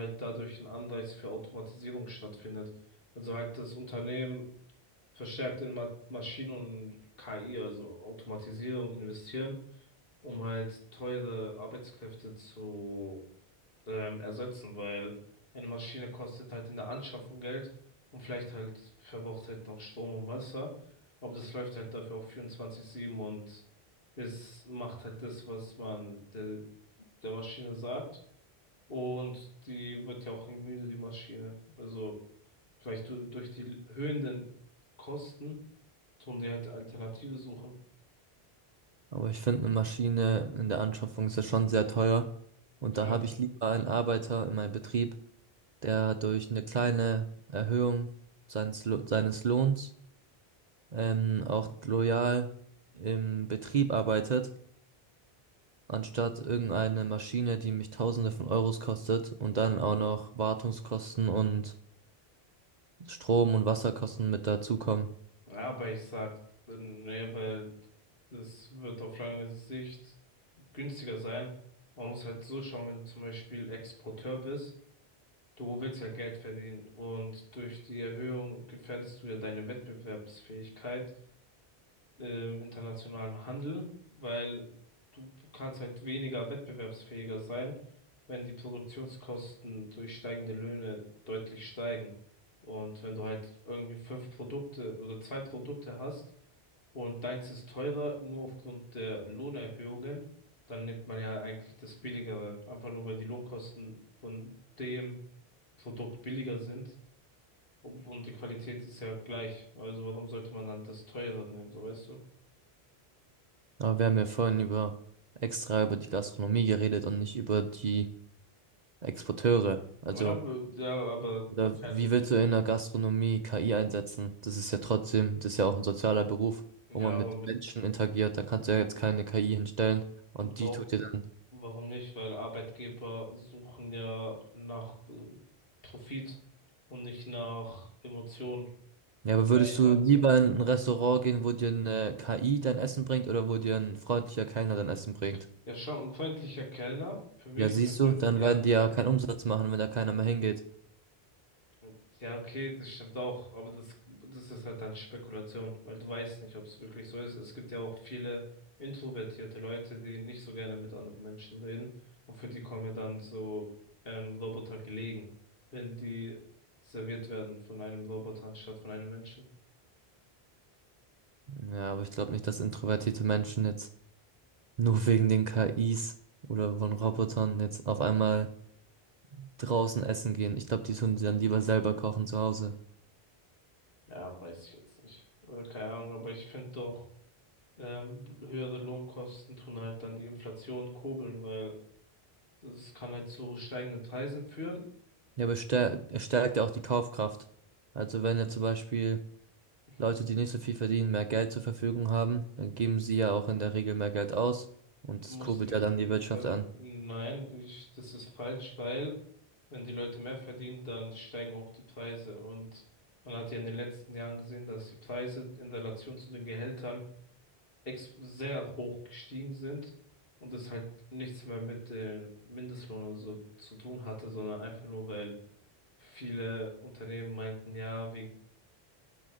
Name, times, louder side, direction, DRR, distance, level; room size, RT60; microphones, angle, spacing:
voice 1, 0.0-2.7 3.1-4.5 5.1-9.9 10.2-13.2 13.9-15.2 15.5-17.7 18.1-20.7 21.2-23.6 24.2-26.7 27.2-28.1 28.9-32.2 32.8-34.5 35.0-35.6 36.2-37.7 42.8-43.2 65.5-66.4 66.7-67.7 68.3-70.1 70.7-71.5 72.0-74.7 75.6-81.1 82.2-84.7 85.1-87.8 88.3-92.1 92.7-96.2 96.9-100.2 100.7-105.1 105.8-106.9 107.8-112.2 120.1-121.5 121.8-122.1 126.9-127.5 130.4-130.8 131.5-135.4 135.8-136.4 136.9-138.6 139.5-140.2 145.7-147.7 148.0-148.6 151.8-151.9 152.2-158.4 158.8-161.9 162.3-163.7 164.0-165.3 165.7-166.4 166.8-169.4 184.1-187.0 187.8-191.7 192.6-194.8 205.1-205.8 206.3-209.2 209.7-212.8 213.2-217.0 217.9-219.9 220.4-220.9 221.1-225.3 226.0-228.3, equal, 65° left, 1 dB, 2.6 m, -40 dB
voice 2, 39.1-42.3 42.8-45.1 45.8-47.3 47.5-48.1 48.5-49.9 50.9-52.5 52.9-54.5 55.9-61.7 63.0-65.1 113.8-114.9 115.4-118.1 119.0-120.4 121.6-126.6 126.9-130.0 130.4-131.1 139.2-145.5 147.6-150.6 171.5-173.9 174.8-176.1 176.5-178.5 179.3-182.7 195.4-197.4 197.9-199.2 200.0-204.7 205.1-206.6, right 6 dB, 50° right, 8 dB, 0.7 m, -29 dB
10.5 x 4.9 x 6.4 m, 0.64 s
omnidirectional pair, 1.1 m